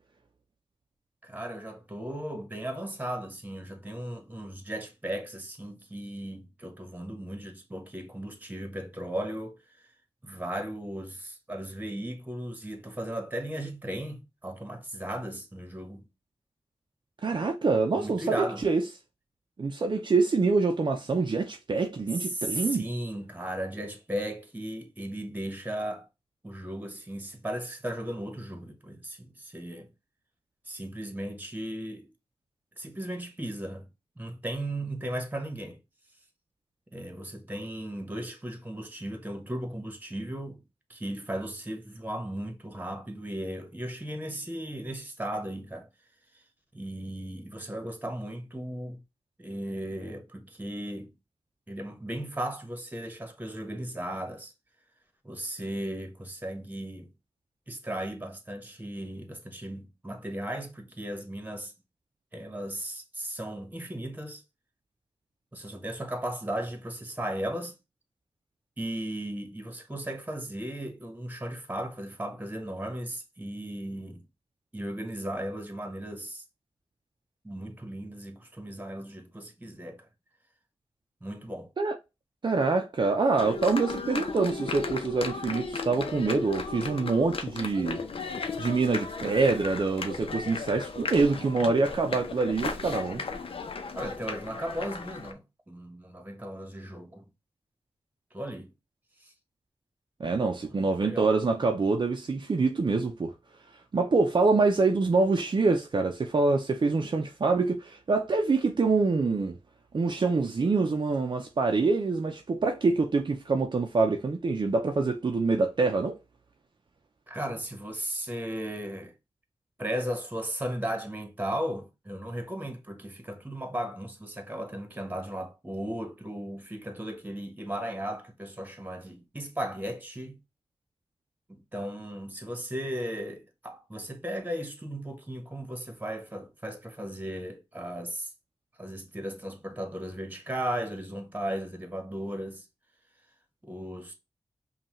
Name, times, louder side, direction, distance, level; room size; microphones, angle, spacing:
voice 1, 1.2-9.6 10.2-16.1 17.9-18.7 22.1-26.0 26.4-29.9 30.7-32.1 32.8-33.9 34.2-35.8 36.9-40.6 40.9-45.9 46.7-49.0 49.4-51.2 51.7-54.5 55.2-57.1 57.7-61.7 62.3-64.4 65.5-67.8 68.8-74.2 74.7-76.4 77.4-80.1 81.2-81.7 93.9-97.3 98.3-98.7 99.2-99.3 100.7-101.3 117.3-119.1 119.8-130.4 131.5-138.3 138.8-142.6 143.6-144.1, right 1 dB, 15° right, 1.2 m, -36 dB
voice 2, 17.2-18.8 19.6-22.9 81.8-82.0 82.4-88.0 88.6-93.3 100.2-103.3 103.9-109.6 109.9-116.2, right 3 dB, 50° right, 0.6 m, -25 dB
sound 1, 83.4-95.3, left 4 dB, 65° left, 0.7 m, -36 dB
5.4 x 2.4 x 3.0 m
wide cardioid pair, 80°, 10 cm